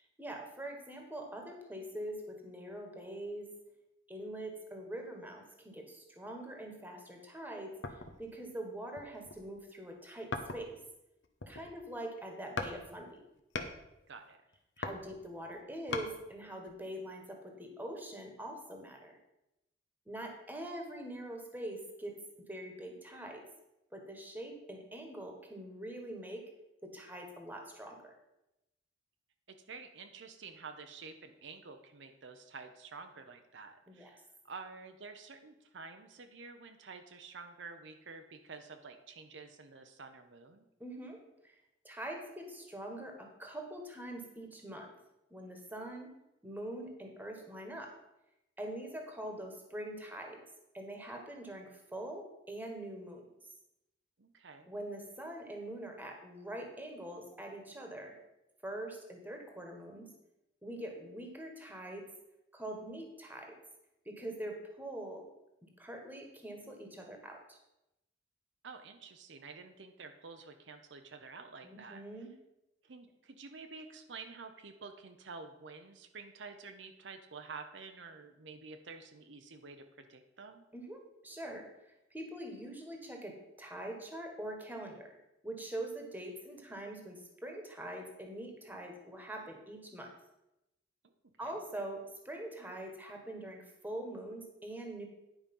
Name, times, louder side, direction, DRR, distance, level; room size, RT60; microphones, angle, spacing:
voice 1, 0.2-3.5 4.1-10.8 11.5-13.2 14.8-19.1 20.1-22.2 22.5-23.4 23.9-26.4 26.8-28.2 33.9-34.1 40.8-41.5 41.8-45.0 45.3-46.1 46.4-47.9 48.6-50.4 50.7-53.2 54.7-58.2 58.6-60.1 60.6-62.0 62.5-63.6 64.0-65.2 65.8-67.6 71.6-72.3 80.7-85.1 85.4-90.1 91.4-95.0, right 1 dB, 10° right, 2 dB, 1.5 m, -44 dB
sound 1, 7.8-8.3 8.9-9.5 10.3-10.9 11.2-11.9 12.6-12.8 13.1-13.8 14.5-16.1 16.6-16.7, left 3 dB, 75° left, 0.9 m, -40 dB
voice 2, 14.1-14.4 29.7-40.7 54.2-54.7 68.6-72.0 72.8-80.6 91.4-91.5, right 4 dB, 75° right, 6 dB, 0.7 m, -49 dB
10.0 x 5.1 x 5.4 m, 0.89 s
head